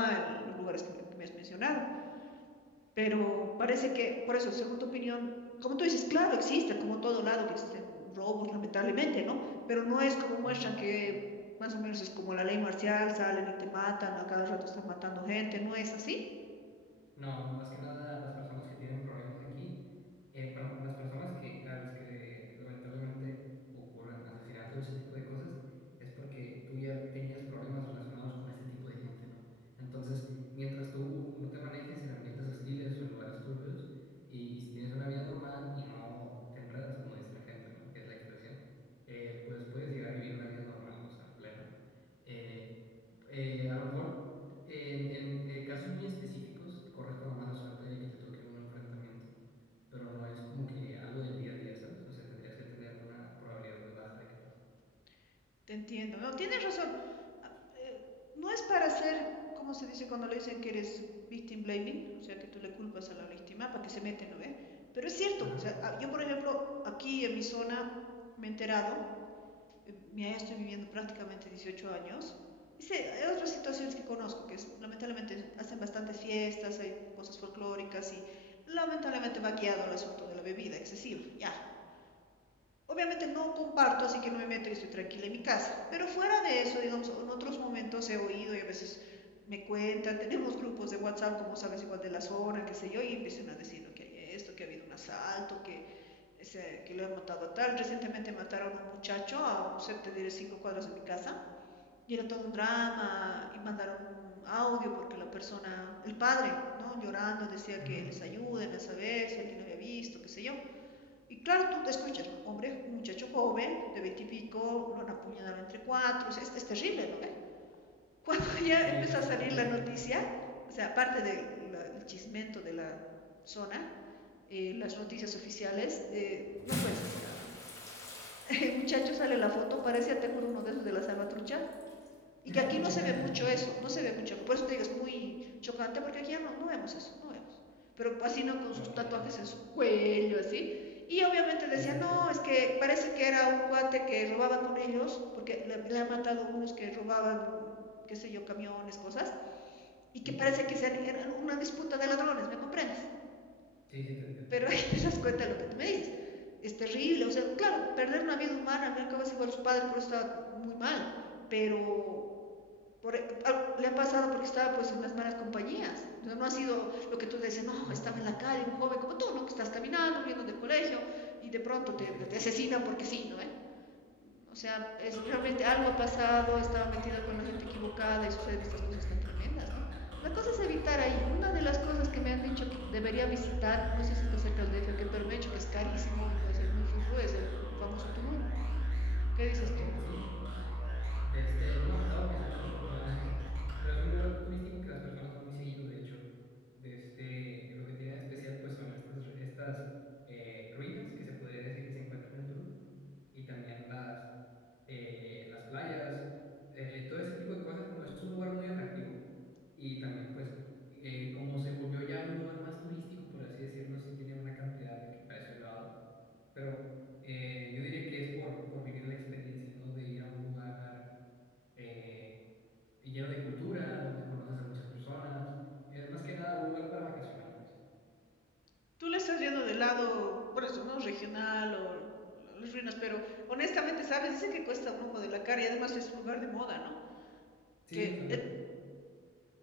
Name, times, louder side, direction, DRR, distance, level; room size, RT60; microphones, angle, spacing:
voice 1, 0.0-1.8 3.0-5.3 5.6-11.2 11.6-16.2 55.7-56.9 57.7-58.0 58.3-59.3 59.6-62.0 62.3-64.5 64.9-66.6 67.0-67.9 68.4-69.0 69.9-72.3 72.8-81.6 82.9-96.1 96.4-101.4 102.1-110.6 111.4-117.3 118.2-120.3 120.7-123.0 123.5-123.9 124.5-127.4 128.5-131.6 132.5-137.4 138.0-147.8 148.1-149.3 150.3-153.0 154.5-156.3 156.6-161.0 161.5-162.2 163.0-173.5 174.2-179.8 180.2-187.5 187.8-188.5 189.4-189.9 229.0-232.0 232.4-236.9 237.9-238.4, left 3 dB, 50° left, 6 dB, 0.5 m, -35 dB
voice 2, 10.4-10.8 17.2-19.8 20.3-23.4 23.7-25.6 26.0-29.5 29.8-33.9 34.3-38.7 39.1-41.7 42.2-42.7 43.2-44.2 44.7-49.4 49.9-54.5 65.4-65.7 107.8-108.2 118.8-119.9 132.5-133.6 138.7-139.2 141.8-142.2 150.2-150.4 153.9-154.5 167.8-168.3 172.0-172.4 189.6-190.3 191.2-196.3 196.8-199.9 200.3-202.8 203.3-204.2 204.9-206.4 206.7-209.2 209.8-215.9 216.5-221.0 221.8-222.4 223.0-225.6 225.9-227.7 237.9-238.4, left 1 dB, 65° left, -3 dB, 1.1 m, -43 dB
Bathtub (filling or washing) / Splash splatter, 126.5-132.1 133.0-133.2 134.7-134.8, left 1 dB, 15° left, 0.7 m, -44 dB
sound 1, 175.1-194.8, equal, 75° right, 1.5 m, -36 dB
5.9 x 5.0 x 4.7 m, 2.1 s
head